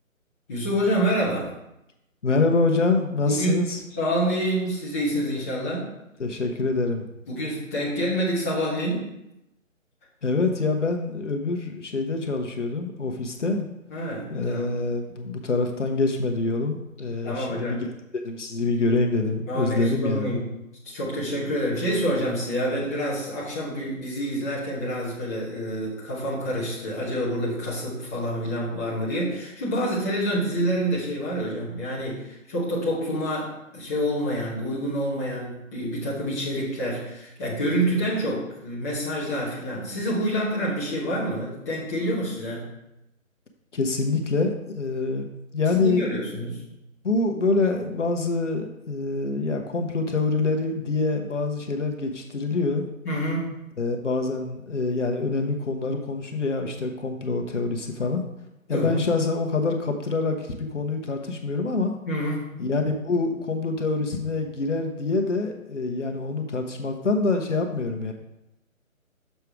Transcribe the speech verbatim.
Yusuf Hocam merhaba. Merhaba hocam, Bugün nasılsınız? sağ olun iyiyim. Siz de iyisiniz inşallah. Teşekkür ederim. Bugün denk gelmedik sabahleyin. Evet ya ben öbür şeyde çalışıyordum, ofiste. Ha, tamam. Ee, bu bu taraftan geçmedi yolum. Ee, Tamam şimdi bir hocam. gideyim dedim, sizi bir göreyim dedim. Aa, ne Özledim yani. sorun. Çok teşekkür ederim. Şey soracağım size ya ben biraz akşam bir dizi izlerken biraz böyle e, kafam karıştı. Acaba burada bir kasıt falan filan var mı diye. Şu bazı televizyon dizilerinde şey var ya hocam. Yani çok da topluma şey olmayan, uygun olmayan bir, bir takım içerikler. Yani görüntüden çok mesajlar filan. Sizi huylandıran bir şey var mı? Denk geliyor mu size? Kesinlikle. Ee, Siz ne yani görüyorsunuz? bu böyle bazı e, ya komplo teorileri diye bazı şeyler geçiştiriliyor. Hı hı. Ee, bazen e, yani önemli konuları konuşunca ya işte komplo teorisi falan. Ya ben Evet. şahsen o kadar kaptırarak hiçbir konuyu tartışmıyorum ama Hı hı. yani bu komplo teorisine girer diye de e, yani onu tartışmaktan da şey yapmıyorum yani.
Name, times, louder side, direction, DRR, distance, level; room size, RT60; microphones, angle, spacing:
voice 1, 0.5-1.5 3.3-3.7 3.9-5.9 7.3-9.1 13.9-14.7 17.2-17.8 19.5-20.5 20.8-42.7 45.8-46.6 53.0-53.5 58.7-58.9 62.1-62.4, equal, 10° left, -7 dB, 1.0 m, -27 dB
voice 2, 2.2-3.8 6.2-7.1 10.2-13.6 14.3-17.9 18.2-20.3 43.7-45.3 45.5-46.1 47.0-52.9 53.8-58.2 58.7-61.9 62.6-68.1, left 3 dB, 60° left, 3 dB, 1.1 m, -25 dB
6.8 x 4.8 x 4.8 m, 0.88 s
figure-of-eight pair, 155°, 41 cm